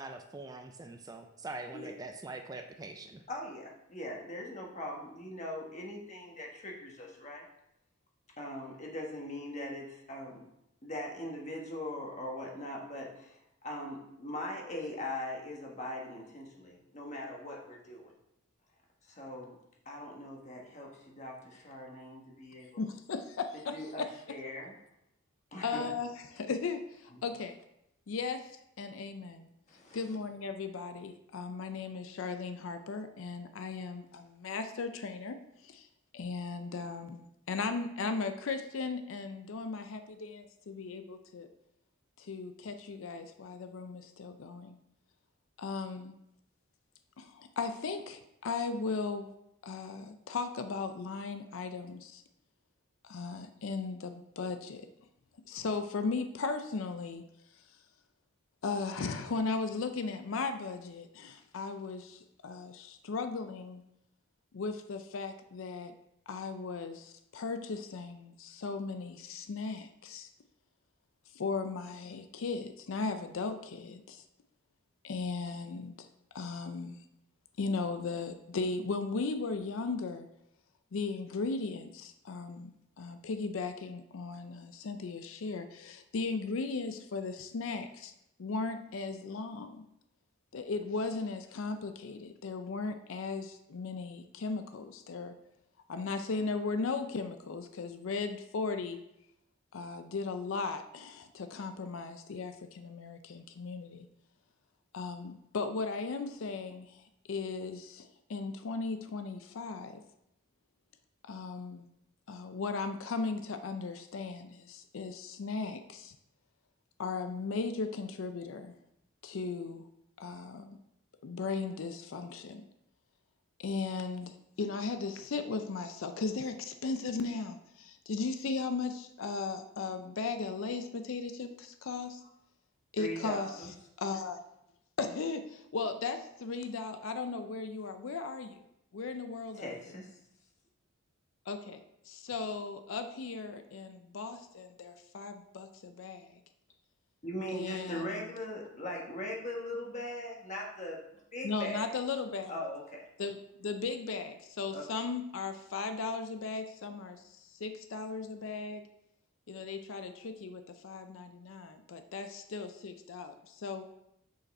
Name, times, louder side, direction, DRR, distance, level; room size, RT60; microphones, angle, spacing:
voice 1, 0.0-3.2, right 2 dB, 20° right, 6 dB, 0.4 m, -43 dB
voice 2, 3.3-7.4 8.4-10.5 10.8-18.1 19.0-19.6 19.8-22.8 23.7-24.0 24.3-24.7 25.5-25.8 29.7-30.0 133.0-133.7 139.5-140.2 147.2-151.9 152.5-153.1 154.7-154.9, left 1 dB, 35° left, 0 dB, 1.3 m, -40 dB
voice 3, 22.8-24.1 25.6-27.6 28.1-29.5 29.9-35.4 35.6-35.9 36.1-41.5 42.2-44.8 45.6-46.1 47.2-49.3 49.6-52.2 53.0-54.9 55.5-57.2 57.5-57.6 58.6-63.8 64.5-65.9 66.3-70.3 71.3-74.2 75.0-76.1 76.3-77.0 77.6-80.3 80.9-82.7 83.0-88.1 88.4-89.8 90.5-95.3 95.9-99.0 99.7-104.1 104.9-110.0 111.3-111.8 112.3-116.2 117.0-118.7 119.2-119.9 120.2-120.8 121.2-122.6 123.6-132.2 132.9-133.5 134.0-134.4 135.0-138.6 138.9-139.8 141.5-141.8 142.0-146.3 147.5-148.3 151.4-152.5 153.2-158.8 159.5-163.8, left 4 dB, 75° left, 9 dB, 0.5 m, -37 dB
6.5 x 5.3 x 4.2 m, 0.82 s
head